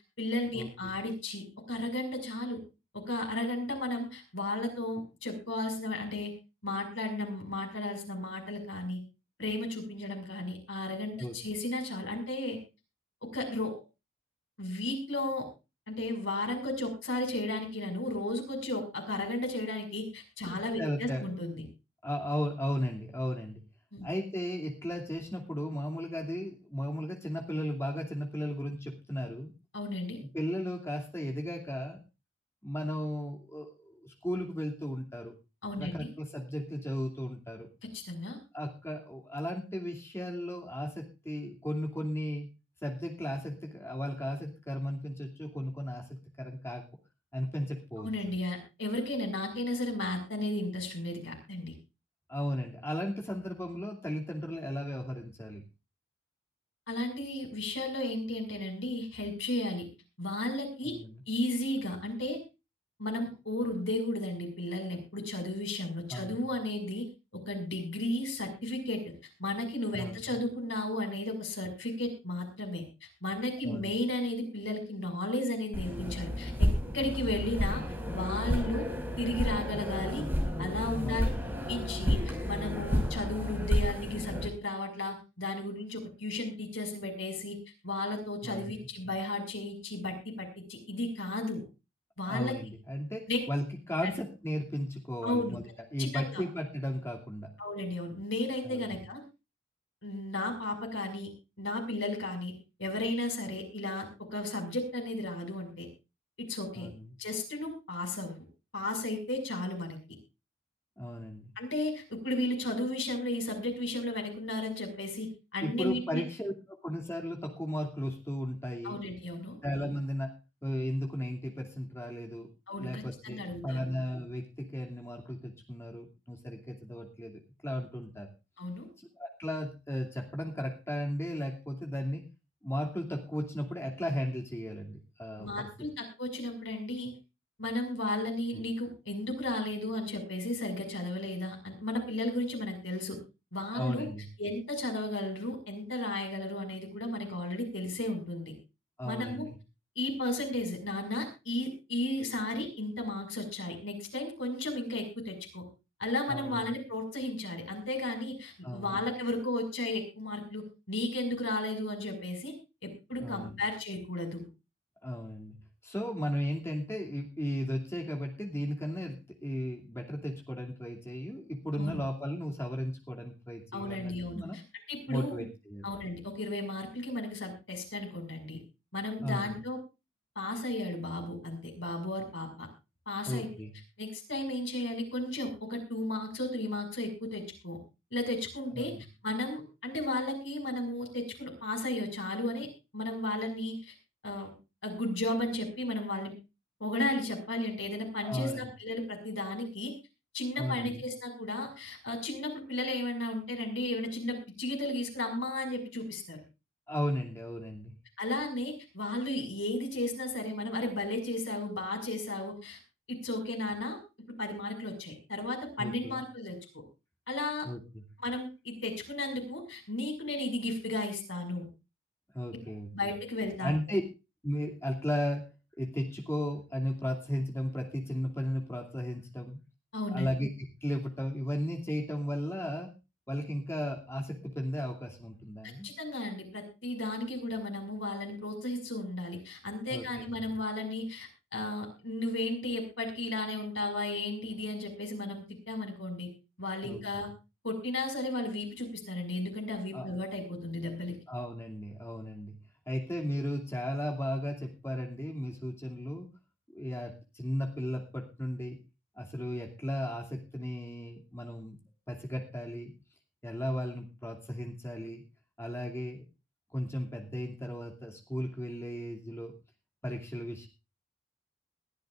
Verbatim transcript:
పిల్లల్ని ఓకే. ఆడిచ్చి ఒక అరగంట చాలు. ఒక అరగంట మనం వాళ్ళతో చెప్పుకోవాల్సిన అంటే మాట్లాడిన మాట్లాడాల్సిన మాటలు కానీ, ప్రేమ చూపించడం కానీ, ఆ అరగంట ఓకే. చేసినా చాలు. అంటే ఒక రో వీక్‌లో అంటే వారానికొచ్చి ఒకసారి చేయడానికి నను రోజుకొచ్చి ఒక అరగంట చేయడానికి చాలా ఓకే. వ్యత్యాసం ఉంటుంది. ఆ! అవు అవునండి. అవునండి. హ్మ్. అయితే ఇట్లా చేసినప్పుడు మామూలుగా అది మామూలుగా చిన్న పిల్లలు బాగా చిన్న పిల్లల గురించి చెప్తున్నారు. అవునండి. పిల్లలు కాస్త ఎదిగాక మనం ఆహ్, స్కూలుకి వెళ్తూ ఉంటారు. అవునండి. రకరకాల సబ్జెక్టులు చదువుతూ ఉంటారు. ఖచ్చితంగా. అక్క అలాంటి విషయాల్లో ఆసక్తి కొన్ని కొన్ని సబ్జెక్టులు ఆసక్తి వాళ్ళకి ఆసక్తికరం అనిపించొచ్చు. కొన్ని కొన్ని ఆసక్తికరం కాక అనిపించకపోవచ్చు. అవునండి. ఆహ్, ఎవరికైనా నాకైనా సరే మ్యాథ్ అనేది ఇంట్రెస్ట్ ఉండేది కాదండి. అవునండి. అలాంటి సందర్భంలో తల్లిదండ్రులు ఎలా వ్యవహరించాలి? అలాంటి విషయాల్లో ఏంటి అంటేనండి హెల్ప్ చేయాలి. వాళ్ళకి అవునండి. ఈజీగా అంటే మనం ఓ రుద్దేయగూడదండి పిల్లల్నెప్పుడు చదువు విషయంలో. అవును. చదువు అనేది ఒక డిగ్రీ సర్టిఫికేట్. మనకి నువ్వెంత అవును. చదువుకున్నావు అనేది ఒక సర్టిఫికేట్ మాత్రమే. మనకి అవును. మెయిన్ అనేది పిల్లలకి నాలెడ్జ్ అనేది నేర్పించాలి. ఎక్కడికి వెళ్ళినా వాళ్ళు తిరిగి రాగలగాలి. అలా ఉండాలి తప్పించి మనము చదువు రుద్దేయాలి. నీకు ఈ సబ్జెక్ట్ రావట్లా దాని గురించి ఒక ట్యూషన్ టీచర్స్‌ని పెట్టేసి, వాళ్ళతో అవునండి. చదివిచ్చి, బై హార్ట్ చేయించి, బట్టి పట్టించి ఇది కాదు. వాళ్ళకి అవునండి. అంటే నెక్స్ట్ వాళ్ళకి కాన్సెప్ట్ నేర్పించుకోవాలి అవును. మొదట. ఈ ఖచ్చితంగా. బట్టి పట్టడం కాకుండా. అవునండి. అవును. నేనైతే గనక అవునండి. నా పాప కానీ, నా పిల్లలు కానీ ఎవరైనా సరే ఇలా ఒక సబ్జెక్ట్ అనేది రాదు అంటే, ఇట్స్ ఓకే. అవునండి. జస్ట్ నువ్వు పాస్ అవ్వు. పాస్ అయితే చాలు మనకి. అవునండి. అంటే ఇప్పుడు వీళ్ళు చదువు విషయంలో, ఈ సబ్జెక్ట్ విషయంలో వెనకున్నారని చెప్పేసి అన్ని ఇప్పుడు వీటిని పరీక్షల్లో కొన్నిసార్లు తక్కువ మార్కులొస్తూ ఉంటాయి. అవునండి. అవును. చాలామంది న ఆహ్, ఎందుకు తొంభై శాతం రాలేదు? అవును. లేపోతే ఖచ్చితంగా అడుగుతారు. పలానా వ్యక్తికి అన్ని మార్కులు తెచ్చుకున్నారు. నువ్వు సరిగ్గా చదవట్లేదు. ఇట్లా అంటుంటారు. అవును. సో, అట్లా ఆహ్, చెప్పడం కరెక్టా అండి? లేకపోతే దాన్ని మార్కులు తక్కువొచ్చినప్పుడు ఎట్లా హ్యాండిల్ చేయాలండి ఆ మార్కులు పరిస్థితి? తక్కువొచ్చినప్పుడండి, మనం వాళ్ళని నీకు ఎందుకు రాలేదు అని చెప్పేసి సరిగ్గా చదవలేదా అని మన పిల్లల గురించి మనకు తెలుసు. వాళ్ళు అవునండి. ఎంత చదవగలరు, ఎంత రాయగలరు అనేది కూడా మనకు ఆల్రెడీ తెలిసే ఉంటుంది. మనము అవునండి. ఈ పర్సెంటేజ్ నాన్న ఈ ఈసారి ఇంత మార్క్సొచ్చాయి. నెక్స్ట్ టైమ్ కొంచెం ఇంకా ఎక్కువ తెచ్చుకో. అలా మనం అవునండి. వాళ్ళని ప్రోత్సహించాలి. అంతేగాని అవునండి. వాళ్ళకెవరికో వచ్చాయి ఎక్కువ మార్కులు, నీకెందుకు రాలేదు అని చెప్పేసి ఎప్పుడు అవునండి. కంపేర్ చేయకూడదు. అవునండి. సో, మనం ఏంటంటే ఇ ఇదొచ్చాయి కాబట్టి దీనికన్నా ఈ బెటర్ తెచ్చుకోవడానికి ట్రై చెయ్యు. ఇప్పుడున్న అవును. లోపాలను నువ్వు సవరించుకోవడానికి ట్రై చెయ్యు అవునండి. అన్నట్టు అవును. మనం అంటే ఇప్పుడు మోటివేట్ చేయాలి. అవునండి. ఒక ఇరవై మార్కులకి మనకి సబ్ టెస్ట్ అనుకోండండి. మనం అవునండి. దాంట్లో పాస్ అయ్యాడు బాబు అంతే. బాబు ఆర్ పాప. పాస్ అయితే ఓకే. నెక్స్ట్ టైమ్ ఏం చేయాలి? కొంచెం ఒక రెండు మార్క్సో, మూడు మార్క్సో ఎక్కువ తెచ్చుకో. ఇలా తెచ్చుకుంటే అవును. మనం అంటే వాళ్ళకి మనము తెచ్చుకున్న పాస్ అయ్యావు చాలు అని మనం వాళ్ళని ఆహ్, ఆహ్, గుడ్ జాబ్ అని చెప్పి మనం వాళ్ళని పొగడాలి చెప్పాలి అంటే. ఏదైనా పని చేసినా అవునండి. పిల్లలు ప్రతి దానికి చిన్న పని అవునండి. చేసినా కూడా ఆహ్, చిన్నప్పుడు పిల్లలు ఏమన్నా ఉంటేనండి ఏమైనా చిన్న పిచ్చి గీతలు గీసుకొని అమ్మ అని చెప్పి చూపిస్తారు. అవునండి. అవునండి. అలానే వాళ్ళు ఏది చేసినా సరే మనం "అరే భలే చేశావు, బా చేశావు. ఇట్స్ ఓకే నాన్న. ఇప్పుడు పది మార్కులొచ్చాయి. తర్వాత పన్నెండు ఓకే. మార్కులు తెచ్చుకో." అలా ఓకే. మనం ఇది తెచ్చుకున్నందుకు నీకు నేను ఇది గిఫ్ట్‌గా ఇస్తాను. ఓకే. ఓకే. బయటకి వెళ్తాను. అంటే మీ అట్లా ఈ తెచ్చుకో అని ప్రోత్సహించడం, ప్రతి చిన్న పనిని ప్రోత్సహించడం, అవునండి. అలాగే గిఫ్ట్‌లివ్వటం ఇవన్నీ చేయటం వల్ల వాళ్ళకింకా ఆసక్తి పొందే అవకాశం ఉంటుందా అండి? ఖచ్చితంగా అండి. ప్రతి దానికి గూడా మనము వాళ్ళని ప్రోత్సహిస్తూ ఉండాలి. ఓకే. అంతేగాని మనం వాళ్ళని ఆహ్, "నువ్వేంటి ఎప్పటికి ఇలానే ఉంటావా? ఏంటి ఇది?" అని చెప్పేసి మనం తిట్టామనుకోండి, వాళ్ళింకా ఓకే. కొట్టినా సరే వాళ్ళు వీపు చూపిస్తారండి. ఎందుకంటే ఆ వీపు ఆ! అలవాటయిపోతుంది దెబ్బలకి. అవునండి. అవునండి. అయితే మీరు చాలా బాగా చెప్పారండి. మీ సూచనలు యాహ్! చిన్న పిల్లప్పటి నుండి అసలు ఎట్లా ఆసక్తిని మనం పసిగట్టాలి? ఎలా వాళ్ళని ప్రోత్సహించాలి? అలాగే కొంచెం పెద్దయిన తర్వాత స్కూలుకి వెళ్ళే ఏజ్‌లో పరీక్షల విషయం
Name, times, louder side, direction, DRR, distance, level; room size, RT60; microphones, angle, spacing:
voice 1, 0.2-2.6 2.9-6.3 6.6-9.0 9.4-12.6 13.3-13.7 14.6-15.5 15.9-21.6 23.9-24.1 29.7-30.2 35.6-36.1 37.9-38.4 48.0-51.7 56.9-59.9 60.2-61.0 61.3-62.4 63.0-67.0 67.5-69.0 69.4-72.8 73.2-76.7 76.9-77.8 78.1-78.9 79.2-80.2 80.6-81.3 81.7-87.6 87.8-91.6 92.2-92.5 93.3-93.4 94.0-94.2 95.2-95.6 96.0-96.4 97.6-99.2 100.0-101.3 101.6-102.5 102.8-105.9 106.5-106.9 107.2-108.5 108.7-110.0 111.6-116.2 118.8-119.6 122.7-123.8 128.6-128.9 135.4-137.1 137.6-143.2 143.5-144.1 144.4-148.5 149.0-149.4 150.0-155.6 156.0-162.5 163.1-164.4 171.7-172.0 173.7-174.4 174.9-175.4 175.8-178.6 178.9-179.8 180.4-182.7 183.1-183.5 184.0-187.8 188.1-188.9 189.2-192.7 192.9-193.9 194.2-194.5 194.8-196.3 196.8-199.9 200.3-206.4 208.2-212.8 213.1-214.0 214.4-216.8 217.3-217.7 218.2-221.7 222.9-223.7 229.9-230.3 235.6-246.3 246.6-247.3 247.6-251.2, left 2 dB, 75° left, 3 dB, 6.0 m, -34 dB
voice 2, 20.5-21.4 22.0-23.6 24.0-29.5 30.2-32.0 32.6-35.3 35.8-37.7 38.5-42.5 42.8-46.8 47.3-48.1 52.3-55.6 60.8-61.2 66.1-66.4 70.0-70.2 73.6-73.9 81.0-81.5 88.4-88.8 92.3-95.6 95.9-97.5 98.6-99.0 106.7-107.1 111.0-111.5 115.6-119.0 119.6-122.5 122.8-128.3 129.0-132.2 132.6-135.7 143.7-144.3 149.0-149.6 156.3-156.7 158.6-159.0 163.2-163.6 165.0-165.6 165.8-174.6 175.1-175.9 179.2-179.6 183.3-183.7 188.7-189.0 198.2-198.7 200.6-201.0 206.9-207.9 215.8-216.2 217.6-218.0 222.3-223.1 223.6-224.0 224.4-229.6 230.1-230.5 230.8-232.9 233.3-235.9 239.9-240.4 246.8-247.0 249.9-250.1 251.3-252.5 252.9-256.3 256.7-258.8 259.2-261.8 262.1-262.9 263.4-265.2 265.6-266.2 266.7-269.5 270.0-270.7, equal, 15° left, 1 dB, 2.6 m, -35 dB
sound 1, 75.7-84.5, equal, 10° right, 5.4 m, -31 dB
22.0 x 13.5 x 2.5 m, 0.28 s
head